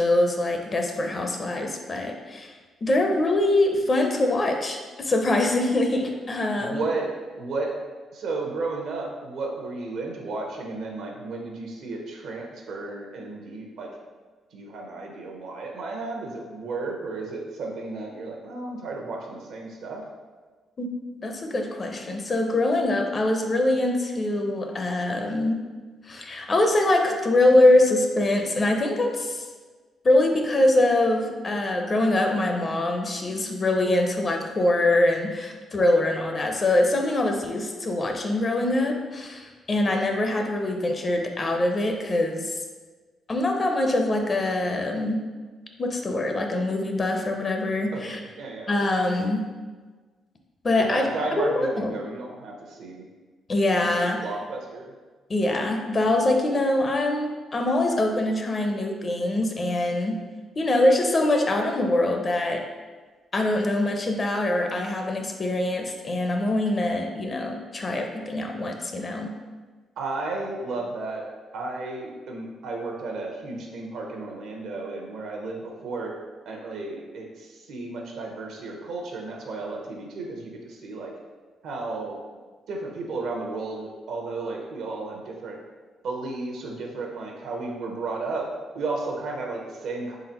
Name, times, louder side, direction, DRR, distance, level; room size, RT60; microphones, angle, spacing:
voice 1, 0.0-2.5 2.8-6.8 20.8-20.9 21.2-25.6 26.1-29.4 30.0-42.6 43.3-45.2 45.8-48.2 48.7-49.4 50.6-51.1 51.4-51.9 53.5-54.2 55.3-60.2 60.6-62.6 63.3-69.3, left 1 dB, 35° left, 4 dB, 0.5 m, -23 dB
voice 2, 6.6-7.1 7.4-7.7 8.1-13.9 14.5-20.0 47.9-48.7 50.8-53.0 53.8-54.9 70.0-71.2 71.5-76.1 76.5-81.1 81.6-82.2 82.7-85.6 86.0-88.4 88.7-90.2, right 3 dB, 75° right, 0 dB, 0.7 m, -33 dB
3.8 x 3.5 x 2.9 m, 1.4 s
cardioid pair, 90°, 0 cm